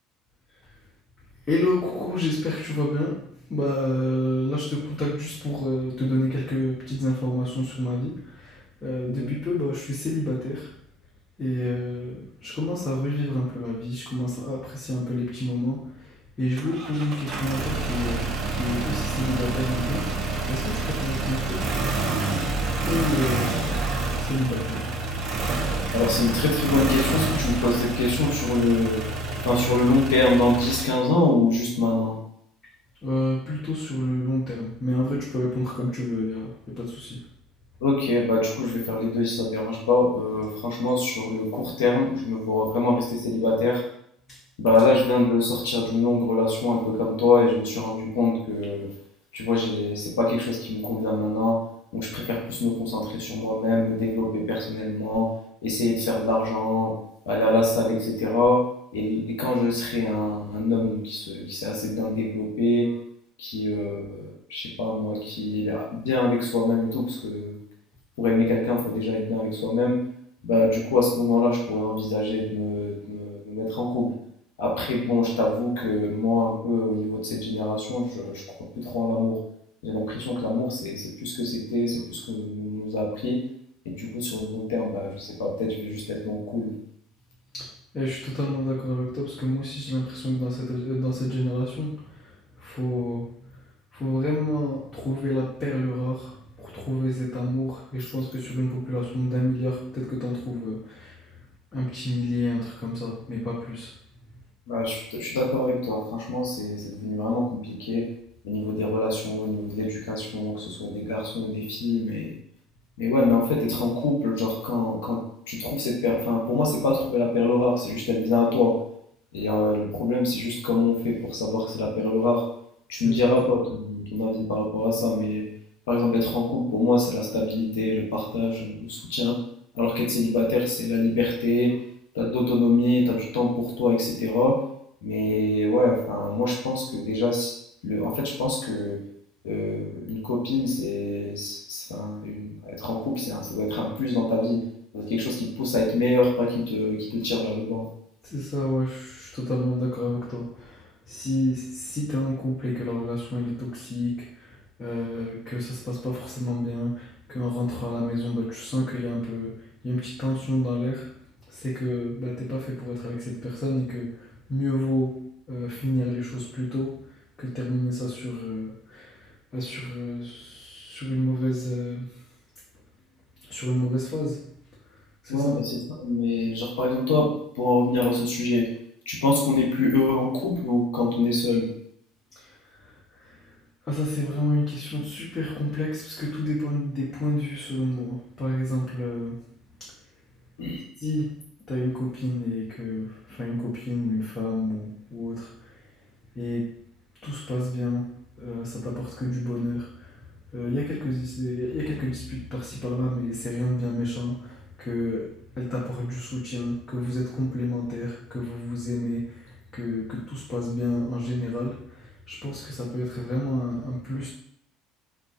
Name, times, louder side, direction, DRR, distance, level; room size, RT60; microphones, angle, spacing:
voice 1, 1.5-10.7 11.4-22.2 22.8-23.6 24.2-24.9 33.0-37.2 44.3-44.4 87.5-87.7 87.9-92.3 92.6-93.3 93.9-101.2 101.7-103.9 123.0-123.4 148.2-161.0 161.5-167.0 167.4-172.1 173.5-174.4 175.2-175.6 182.4-183.4 183.8-189.4 189.8-189.9 191.0-191.3 191.7-195.7 196.3-196.7 197.2-198.1 198.4-200.1 200.5-205.3 205.6-214.3, left 1 dB, 30° left, -6 dB, 0.7 m, -29 dB
sound 1, 16.6-30.9, right 2 dB, 55° right, 0.4 m, -28 dB
voice 2, 25.9-29.0 29.4-32.2 37.8-43.8 44.6-48.9 49.3-51.6 51.9-55.3 55.6-56.9 57.3-58.6 58.9-62.9 63.4-67.5 68.2-70.0 70.4-74.1 74.6-78.4 78.8-79.4 79.8-83.4 83.9-86.7 104.7-108.1 108.4-112.3 113.0-115.2 115.5-118.7 119.3-122.4 122.9-125.4 125.9-129.4 129.7-131.7 132.1-134.6 135.0-137.5 137.8-139.0 139.4-144.6 144.9-147.8 175.3-177.3 177.6-178.7 179.1-181.7 190.6-190.8, left 2 dB, 80° left, -2 dB, 0.6 m, -24 dB
2.4 x 2.2 x 2.4 m, 0.72 s
hypercardioid pair, 70°, 0 cm